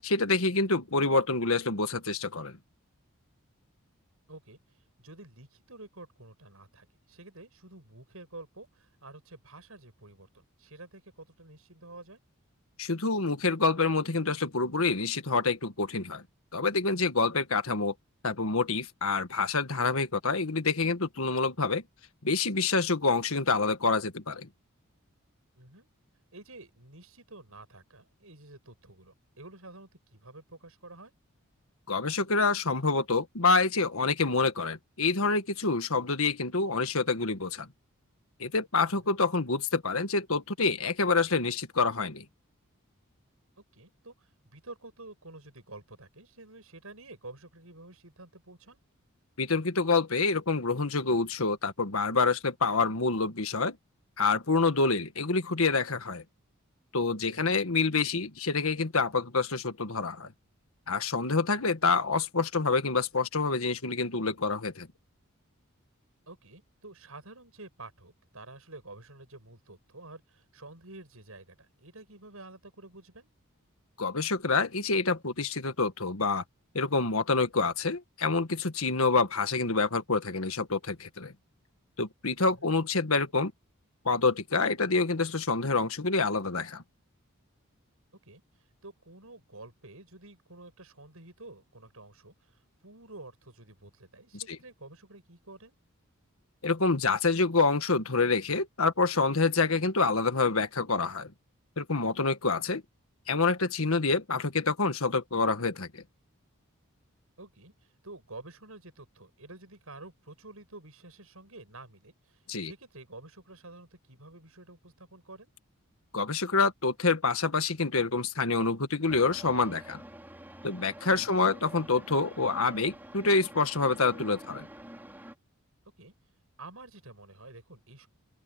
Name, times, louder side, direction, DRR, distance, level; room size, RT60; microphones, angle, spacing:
voice 1, 0.0-2.6 12.8-16.2 16.5-17.9 18.2-21.8 22.2-24.5 31.9-37.7 38.4-42.2 49.4-53.8 54.2-56.2 56.9-60.3 60.9-64.9 74.0-76.4 76.7-81.3 82.0-83.5 84.0-86.8 94.3-94.4 96.6-101.3 101.8-102.8 103.3-106.0 112.5-112.7 116.1-120.0 120.6-124.7, left 4 dB, 75° left, 1.7 m, -27 dB
voice 2, 4.3-4.6 5.0-12.2 25.6-25.9 26.3-31.1 38.9-39.1 43.7-48.8 57.3-57.6 66.3-73.3 82.6-82.7 88.2-95.8 102.5-102.7 107.4-115.5 121.1-121.4 126.0-126.1 126.6-128.1, right 2 dB, 75° right, 7.6 m, -49 dB
sound 1, 119.1-125.4, right 1 dB, 10° right, 4.3 m, -48 dB
open air
head